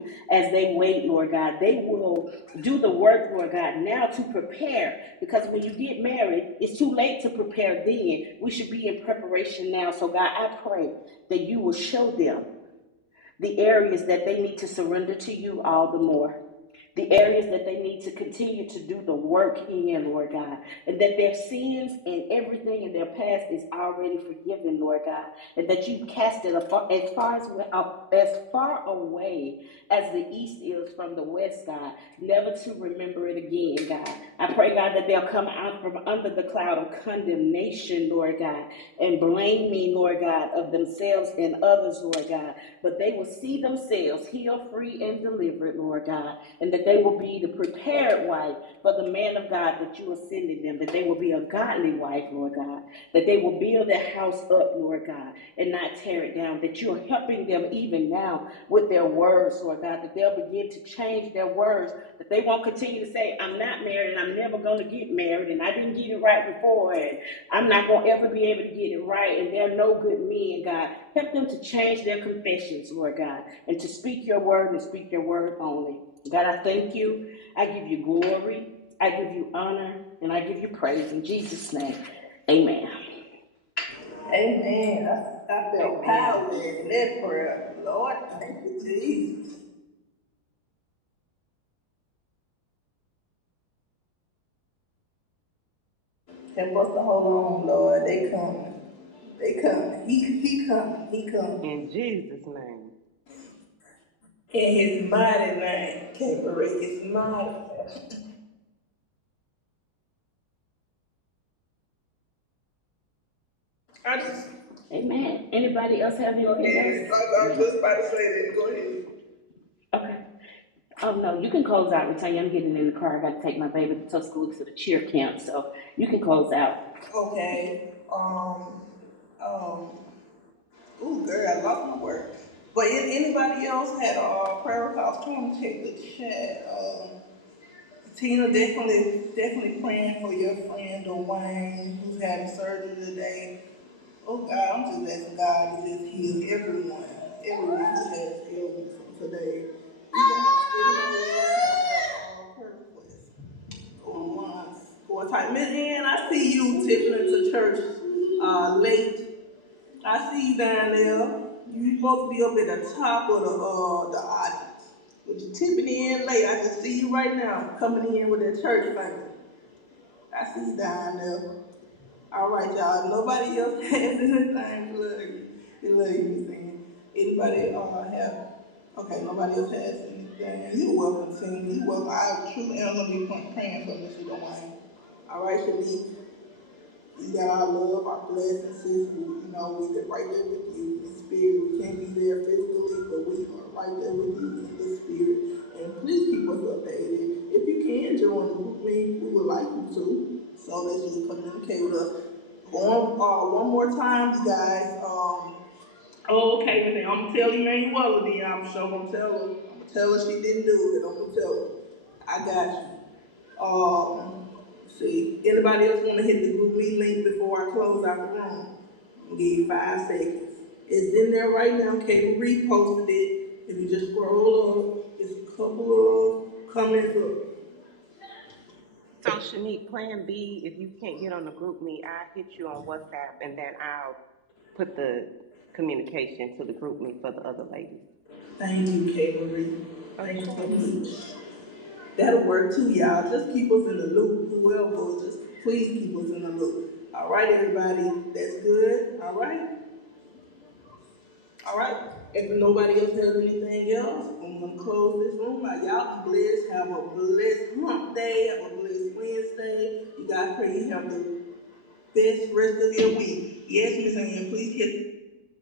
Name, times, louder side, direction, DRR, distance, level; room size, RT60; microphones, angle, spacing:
voice 1, 0.0-10.9 11.3-12.5 13.4-16.3 17.0-24.2 24.4-48.6 48.8-61.9 62.3-76.0 76.2-78.6 79.0-83.3 83.8-84.0 114.9-116.9 117.4-117.6 119.9-120.6 121.0-124.5 124.8-127.1, left 4 dB, 70° left, 6 dB, 0.6 m, -25 dB
voice 2, 84.0-88.5 88.8-89.2 96.3-101.6 103.3-103.5 104.5-107.4 107.7-108.2 114.0-114.5 116.4-119.0 127.1-127.7 128.1-128.8 129.4-130.0 130.9-132.4 132.7-137.1 137.7-137.8 138.2-143.5 144.2-149.8 150.1-152.8 153.9-154.7 155.1-159.1 159.9-161.4 161.6-164.7 165.3-169.3 170.3-171.4 172.3-175.5 175.8-176.7 177.1-178.4 178.9-184.7 185.2-186.8 187.2-200.2 200.6-202.2 202.6-205.6 206.0-211.7 212.3-212.9 213.6-218.7 219.1-220.4 220.9-223.3 223.7-224.9 225.1-225.3 225.6-226.3 226.7-227.4 228.2-228.5 238.3-246.8 247.1-249.6 251.6-252.0 252.3-259.9 260.2-261.3 262.1-264.9, left 2 dB, 85° left, -1 dB, 4.7 m, -25 dB
voice 3, 85.8-86.4 101.6-102.9 229.2-234.1 234.8-235.3 235.7-237.9 240.2-240.7, right 8 dB, 85° right, 11 dB, 1.8 m, -33 dB
15.5 x 8.1 x 8.9 m, 1.1 s
omnidirectional pair, 2.3 m